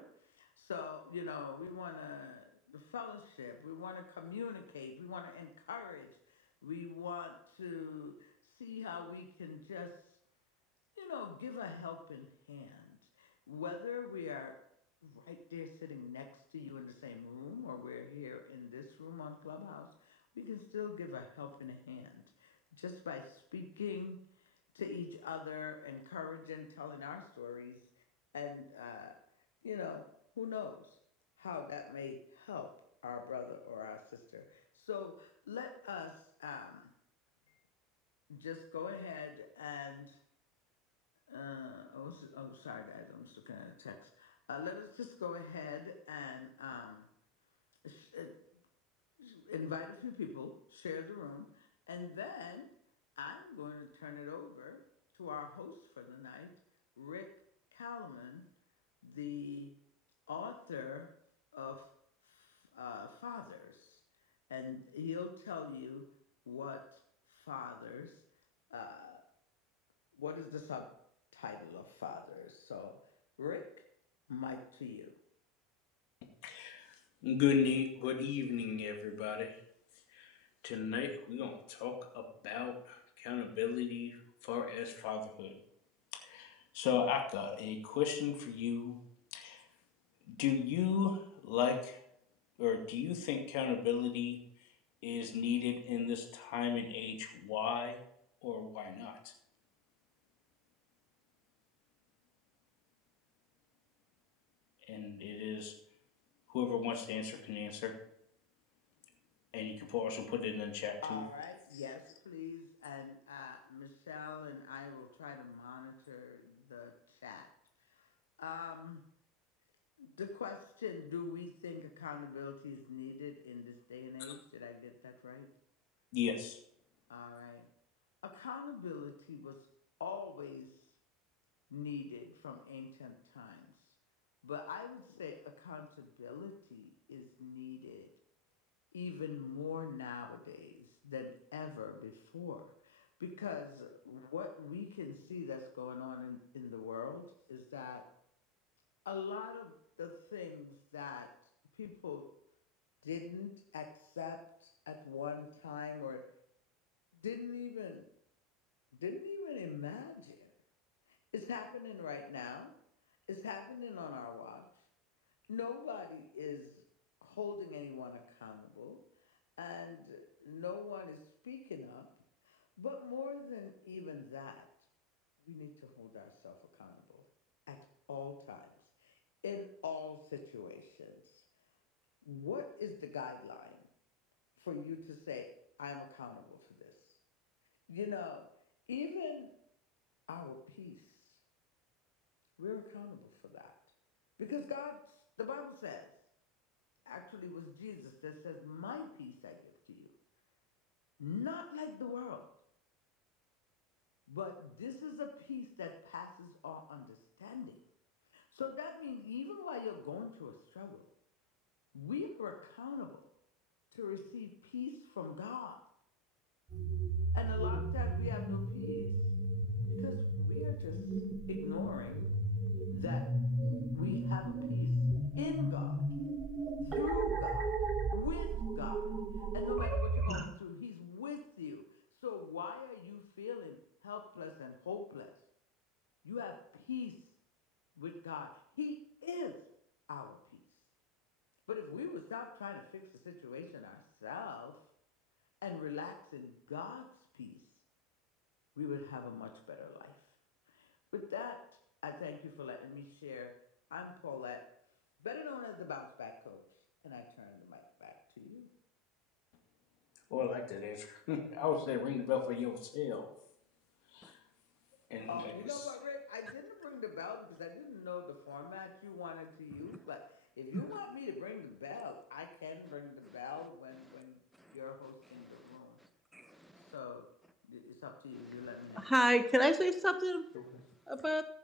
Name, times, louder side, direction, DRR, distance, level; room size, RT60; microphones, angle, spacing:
voice 1, 0.0-10.2 11.0-14.5 15.0-27.8 28.3-29.1 29.6-30.0 30.4-31.0 31.4-32.7 33.0-36.9 38.3-40.2 41.3-47.1 47.8-48.3 49.2-52.7 53.2-54.8 55.2-56.5 57.0-57.3 57.7-58.4 59.0-59.7 60.3-61.1 61.5-61.9 62.2-64.0 64.5-66.0 66.5-67.0 67.3-68.2 68.7-69.2 70.2-70.9 71.3-73.1 73.4-73.7 74.3-75.1 111.0-117.5 117.9-118.1 118.4-119.0 120.0-125.5 127.1-127.7 128.2-129.6 130.0-130.8 131.7-133.9 134.4-138.1 138.9-148.0 149.0-151.3 151.7-152.2 153.0-156.2 157.1-158.0 159.0-160.5 161.1-162.7 163.3-164.8 165.5-166.8 167.2-169.0 169.3-171.2 171.4-172.1 172.4-174.6 175.5-177.2 177.7-177.8 178.1-178.7 179.0-179.1 179.4-181.4 182.3-183.8 184.6-185.5 185.8-187.1 187.9-188.5 188.9-189.5 190.3-191.4 192.6-193.7 194.4-196.1 197.1-200.1 201.2-202.4 204.3-207.8 208.3-211.0 211.9-213.2 213.9-215.8 217.3-219.1 220.0-221.2 221.5-222.3 222.9-223.4 223.9-225.0 225.4-226.0 226.8-227.7 228.1-235.3 236.2-237.2 238.0-238.5 238.8-239.5 240.1-240.6 241.7-244.8 245.6-247.6 248.8-250.3 250.7-251.6 252.0-253.5 253.9-254.6 255.2-256.6 257.0-258.7 265.2-274.4 274.7-276.0 276.8-277.3 277.7-279.0, left 7 dB, 85° left, 6 dB, 0.8 m, -43 dB
voice 2, 76.4-79.6 80.1-80.4 80.6-85.6 86.1-89.0 89.3-89.7 90.3-92.0 92.6-94.4 95.0-98.0 98.4-99.3 104.9-105.7 106.5-107.9 109.5-111.2 111.7-111.8 126.1-126.6 260.3-263.3 264.1-264.4 265.1-265.5 280.5-280.6, left 8 dB, 65° left, 4 dB, 2.1 m, -36 dB
sound 1, 216.7-230.4, right 2 dB, 35° right, 2.8 m, -34 dB
voice 3, 279.0-280.4 281.1-281.4, equal, ahead, 10 dB, 1.1 m, -29 dB
15.0 x 7.1 x 5.1 m, 0.69 s
hypercardioid pair, 75°, 0 cm